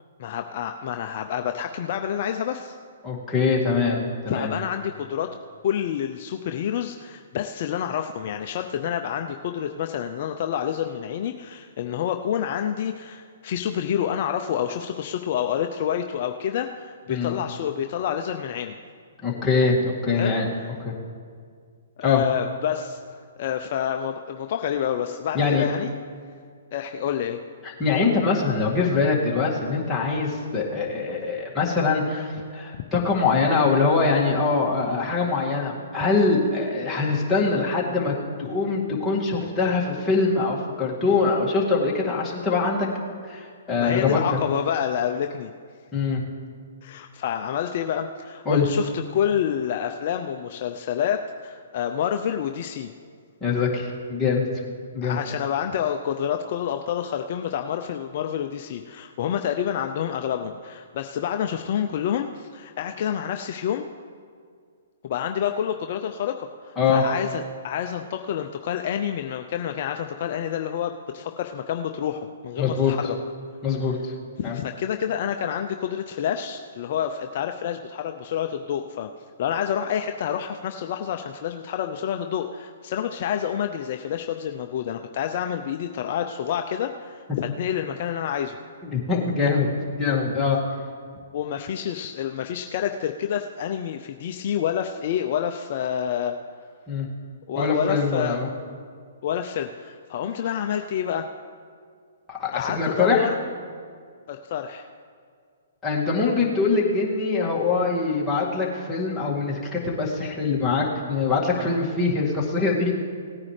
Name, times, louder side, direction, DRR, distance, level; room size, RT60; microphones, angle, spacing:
voice 1, 0.2-2.8 4.3-5.3 5.6-18.7 20.1-20.3 22.0-23.0 23.4-25.9 26.7-27.4 43.8-45.5 46.8-52.9 55.0-63.8 65.0-73.2 74.4-79.1 79.4-88.6 91.0-96.4 97.5-98.4 99.2-101.3 102.5-103.3 104.3-104.9, left 9 dB, 50° left, 5 dB, 0.5 m, -28 dB
voice 2, 3.0-4.5 17.1-17.3 19.2-20.5 20.8-20.9 22.0-22.2 25.3-25.6 27.6-38.1 38.4-42.9 43.2-44.4 45.9-46.2 48.5-48.7 53.4-54.5 54.9-55.2 66.8-67.0 72.6-72.9 73.6-74.1 74.4-74.6 88.8-89.7 90.0-90.6 96.9-97.1 97.6-98.5 102.3-103.3 105.8-112.9, left 4 dB, 15° left, -5 dB, 2.2 m, -23 dB
18.0 x 9.6 x 3.3 m, 2.1 s
hypercardioid pair, 135°, 0 cm